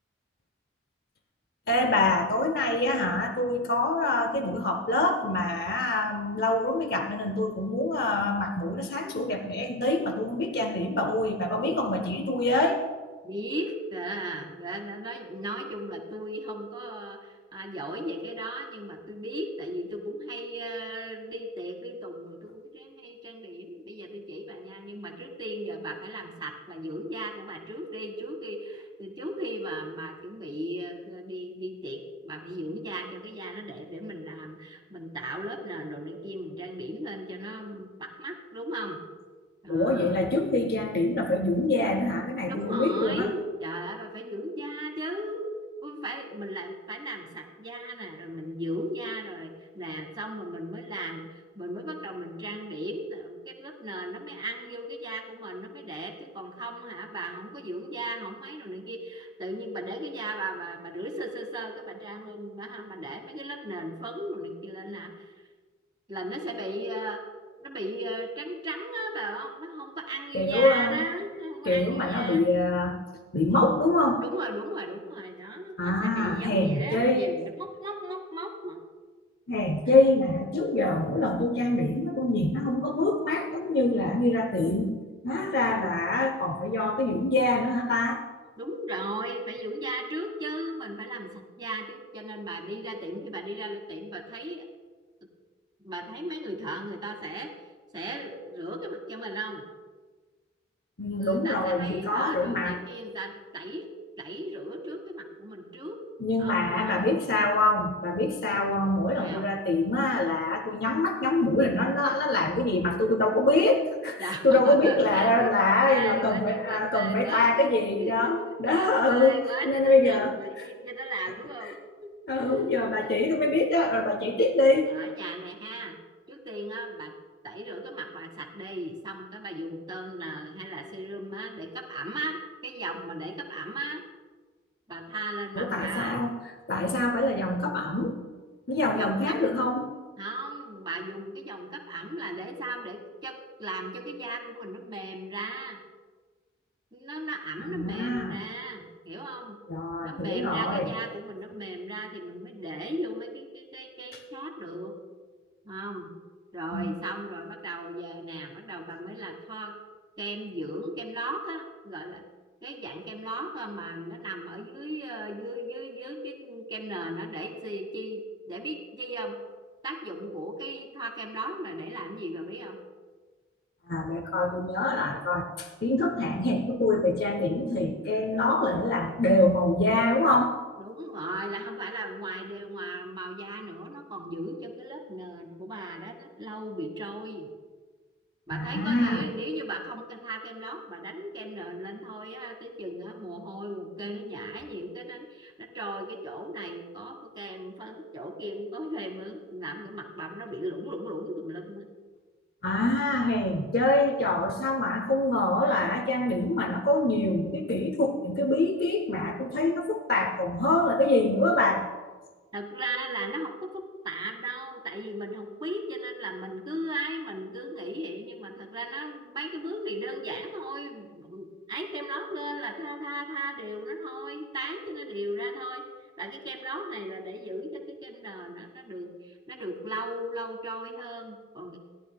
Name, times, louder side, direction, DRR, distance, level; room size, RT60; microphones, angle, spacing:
voice 1, 1.7-12.8 39.7-43.3 70.3-71.0 71.7-73.0 73.3-74.2 75.8-77.3 79.5-85.0 85.2-88.2 101.0-102.8 106.2-119.4 119.6-120.4 122.3-124.9 135.6-136.4 136.7-138.2 138.7-139.9 147.6-148.4 149.7-150.9 156.7-156.9 173.9-180.5 188.5-189.3 202.6-211.9, left 2 dB, 60° left, 6 dB, 0.8 m, -25 dB
voice 2, 13.2-39.0 39.6-40.2 42.5-45.4 45.8-65.3 66.1-67.2 67.6-72.4 74.2-78.8 79.8-80.0 88.6-94.7 95.8-97.5 97.9-99.6 101.1-103.9 104.2-106.0 106.4-107.2 109.1-109.5 114.2-115.5 115.9-117.7 118.0-122.1 122.4-122.5 122.8-122.9 123.3-123.4 124.9-126.0 126.3-127.1 127.4-134.0 134.9-136.2 138.9-139.4 140.2-143.3 143.6-145.8 146.9-149.6 150.0-154.9 155.6-156.1 156.5-159.7 160.2-162.2 162.6-168.2 168.5-169.4 169.8-172.8 180.8-187.5 188.5-201.9 212.5-225.8 226.2-231.8, right 1 dB, 25° right, 2 dB, 1.5 m, -36 dB
17.5 x 12.0 x 2.3 m, 1.4 s
head